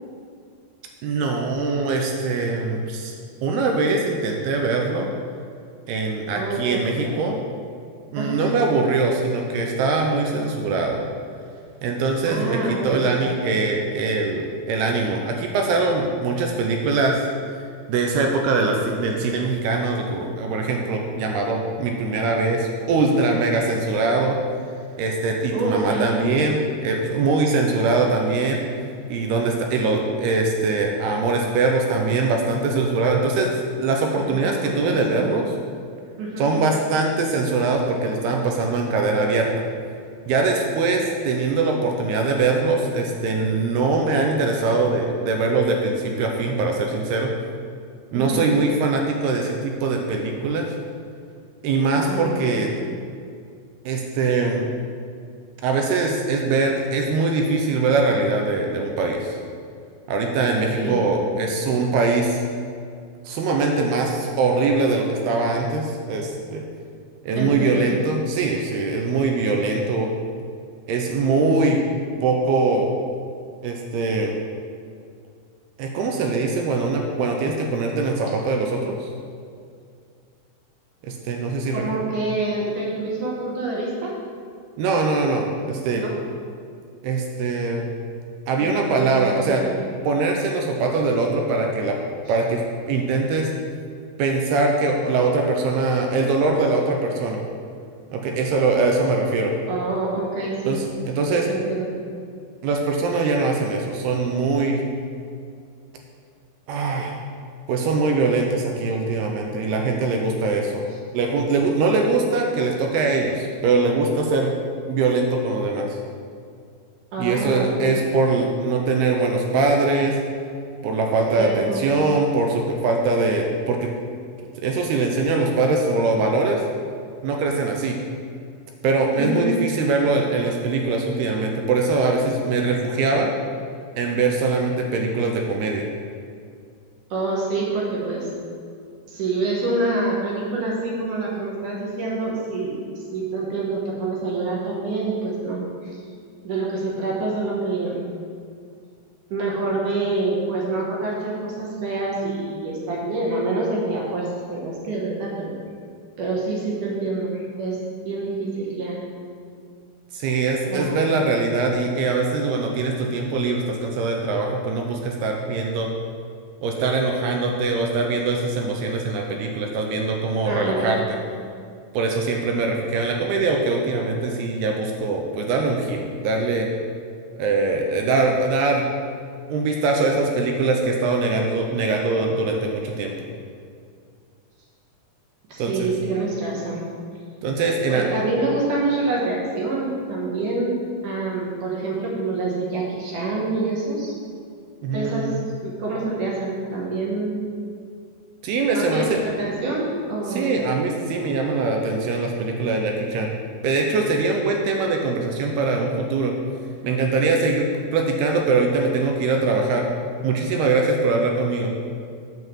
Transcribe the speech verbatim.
No, este, ps una vez intenté verlo en aquí en México, no me Ajá. aburrió, sino que estaba muy censurado. Entonces me Ah, quitó el ani okey. eh, el el ánimo. Aquí pasaron muchas películas de esa época de la ci del cine mexicano, como por ejemplo, llamado Mi primera vez, ultra mega censurado, este, Y tu mamá Okey. también, eh, muy censurado también, y dónde está y lo este, Amores perros también, bastante censurado. Entonces, las oportunidades que tuve de verlos son Ujú. bastante censurados porque lo estaban pasando en cadena abierta. Ya después, teniendo la oportunidad de verlos, este, no me ha interesado de de verlos de principio a fin, para ser sincero. No soy muy Ujú. fanático de ese tipo de películas, y más porque, este, a veces es ver es muy difícil ver la realidad de de un país. Ahorita en Sí. México es un país sumamente más horrible de lo que estaba antes, este, es muy ¿En serio? violento. Sí, sí, es muy violento, es muy poco, este, eh, ¿cómo se le dice cuando una cuando tienes que ponerte en el zapato de los otros? Este, no sé si re ¿Como que el mismo punto de vista? No, no, no, no, ¿No? este este, había una palabra, o sea, ponerse en los zapatos del otro para que la para que intentes pensar que la otra persona el dolor de la otra persona. Okey, eso lo a eso me refiero. Oh, okey, sí. Entonces Sí, te entonces, entiendo. las personas ya no hacen eso, son muy ah, pues son muy violentas aquí últimamente, y la gente le gusta eso. Le gu le gu no le gusta que les toque a ellos, pero le gusta ser violento con los demás. Y eso Ah, es es okey. por no tener buenos padres, por la falta de Oh. atención, por su falta de porque eso si le enseñan a los padres sobre los valores, no crecen así. Pero es muy Ujú. difícil verlo en en las películas últimamente, por eso a veces me refugiaba en ver solamente películas de comedia. Oh, sí, porque, pues, si ves una película así como la que me estás diciendo, sí sí te entiendo, te pones a llorar también y, pues, no. De lo que se trata es de lo que mejor de, pues, no acordarte de cosas feas y y estar bien, a menos de que a fuerzas tengas que, ¿verdad? Pero pero sí, sí te entiendo, es bien difícil ya. Sí, es es ver la realidad y que a veces cuando tienes tu tiempo libre, estás cansado del trabajo, pues no buscas estar viendo o estar enojándote o estar viendo esas emociones en la película, estás viendo cómo Ay, no. relajarte. Por eso siempre me refugiaba en la comedia, aunque últimamente sí ya busco, pues, darle un giro, darle, eh, dar dar un vistazo a esas películas que he estado negando negando durante mucho tiempo. Sí, Entonces tienes razón. entonces, Pues, a mí me era gustan mucho las de acción también, am, por ejemplo, como las de Jackie Chan y esos. Esas, Ujú. ¿cómo se te hacen? ¿También Sí, me no se me te hace atención o? sí, a mí sí me llaman la atención las películas de Jackie Chan. De hecho, sería un buen tema de conversación para un futuro. Me encantaría seguir platicando, pero ahorita me tengo que ir a trabajar. Muchísimas gracias por hablar conmigo.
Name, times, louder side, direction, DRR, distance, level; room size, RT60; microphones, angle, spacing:
voice 1, 1.0-3.1 3.4-5.1 5.9-7.4 8.1-11.1 11.8-17.2 17.9-24.4 25.0-28.6 29.1-33.5 33.8-35.5 36.4-39.7 40.3-47.3 48.1-50.7 51.6-52.7 53.9-54.7 55.6-59.4 60.1-62.4 63.3-66.6 67.2-70.1 70.9-71.8 72.2-72.9 73.6-74.4 75.8-79.1 81.0-81.8 84.8-86.0 87.0-87.9 88.5-89.6 90.0-92.6 92.9-93.5 94.2-97.4 98.1-99.5 100.7-101.5 102.6-104.8 106.7-107.2 107.7-110.9 111.1-114.5 114.9-116.0 117.2-120.2 120.8-123.9 124.6-126.6 127.2-128.0 128.8-133.3 134.0-135.9 160.1-165.9 166.6-171.2 171.9-176.7 177.4-178.9 179.5-183.1 185.6-185.9 187.4-188.1 194.8-195.3 198.4-199.2 200.3-203.3 203.6-206.3 206.8-207.7 207.9-209.9 210.2-211.7, right 3 dB, 80° right, 2 dB, 2.5 m, -22 dB
voice 2, 6.3-7.2 8.2-8.4 12.3-13.3 25.5-26.0 34.1-35.3 36.2-36.5 48.1-48.4 51.9-52.6 60.8-61.0 67.4-67.9 81.7-84.1 85.9-86.2 88.6-89.2 89.4-89.8 99.7-100.8 101.5-101.9 117.1-117.7 121.3-121.8 129.2-129.5 137.1-138.3 139.1-142.8 143.1-145.9 146.4-148.1 149.3-155.6 156.2-157.3 157.6-157.8 158.0-159.0 160.7-161.0 170.5-171.0 185.5-186.9 187.9-190.8 191.0-194.1 194.9-195.3 195.6-197.3 198.7-200.5, right 3 dB, 65° right, -3 dB, 2.2 m, -26 dB
8.2 x 5.7 x 7.3 m, 2.3 s
omnidirectional pair, 5.0 m